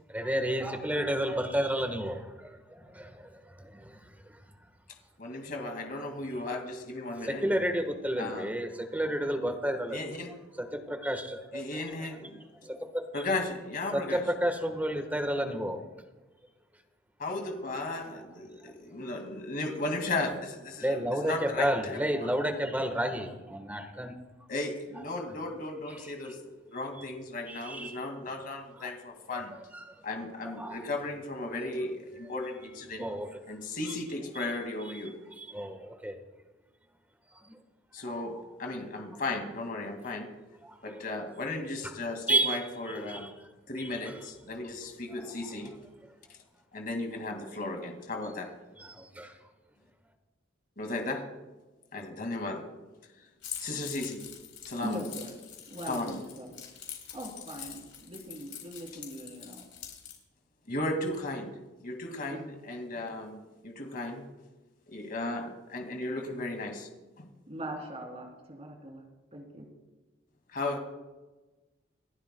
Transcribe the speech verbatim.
ಅದೇ ರೀ ಸೆಕ್ಯುಲರ್ ಡೇದಲ್ಲಿ ಬರ್ತಾ ಇದ್ರಲ್ಲ ನೀವು. ಒಂದು ನಿಮಿಷ, I don't know who you are, just give me one minute. Secular radio ಗೊತ್ತಲ್ವೇನ್ರಿ? Secular ರೇಡಿಯೋದಲ್ಲಿ ಬರ್ತಾ ಇದ್ರಲ್ಲ ಸತ್ಯಪ್ರಕಾಶ್. ಏನ್ ಸತ್ಯಪ್ರಕಾಶ್? ಯಾವ ಸತ್ಯಪ್ರಕಾಶ್ ರೂಮ್ನಲ್ಲಿ ಇರ್ತಾ ಇದ್ರಲ್ಲ ನೀವು? ಹೌದಪ್ಪ. ಒಂದು ನಿಮಿಷ. ಲೌಡಕ್ಕೆ ಬಾಲ್, ಲೇ ಲೌಡಕ್ಕೆ ಬಾಲ್ ರಾಗಿ ನಾಟಕ. Hey, don't don't don't don't say those wrong things right now. It's not not not time for fun. I'm I'm recovering from a very important incident. Oh, okay. And C C takes priority over you. Oh, okay. So I mean I'm fine. Don't worry, I'm fine. But uh, why don't you just uh, stay quiet for uh, three minutes? Let me just speak with C C, and then you can have the floor again. How about that? Okay. ಗೊತ್ತಾಯ್ತಾ? ಆಯ್ತು, ಧನ್ಯವಾದ. Sister Cici, salam. Well, well, oh, fine. Listen, listen to you, you know. You are too kind. You're too kind, and um, you're too kind, uh, and and you're looking very nice. MashaAllah, tabarakallah. Thank you. How?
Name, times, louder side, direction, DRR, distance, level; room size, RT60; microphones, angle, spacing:
voice 1, 0.1-4.4 7.2-10.2 10.6-12.1 12.6-13.0 13.9-15.9 18.1-18.2 18.6-18.7 20.8-24.2 25.9-26.1 27.5-28.0 28.8-28.9 29.3-30.0 30.4-30.9 33.0-33.3 33.9-34.0 35.4-36.2 37.3-37.6 38.0-38.4 40.6-40.8 42.3-43.3 43.8-44.2 45.1-45.7 48.8-49.4, right 1 dB, 10° right, 6 dB, 1.4 m, -32 dB
voice 2, 5.2-7.5 8.2-8.5 9.9-10.3 11.5-12.4 13.1-14.2 17.2-21.0 21.3-22.0 24.5-29.5 30.0-33.1 33.5-35.1 37.9-40.3 40.8-43.3 43.7-45.7 46.3-46.4 46.7-48.5 50.8-51.2 51.9-52.7 53.6-54.2 54.7-55.0 55.9-56.2 60.7-61.5 61.8-64.3 64.9-66.9 67.2-67.3 70.5-70.8, left 2 dB, 50° left, 3 dB, 2.2 m, -35 dB
Keys jangling, 53.4-60.2, left 9 dB, 80° left, 4.0 m, -44 dB
voice 3, 54.8-55.3 55.7-56.6 57.1-59.7 62.3-62.4 67.5-69.0 69.3-69.7, equal, 35° right, 1 dB, 3.1 m, -40 dB
28.0 x 11.5 x 2.3 m, 1.1 s
head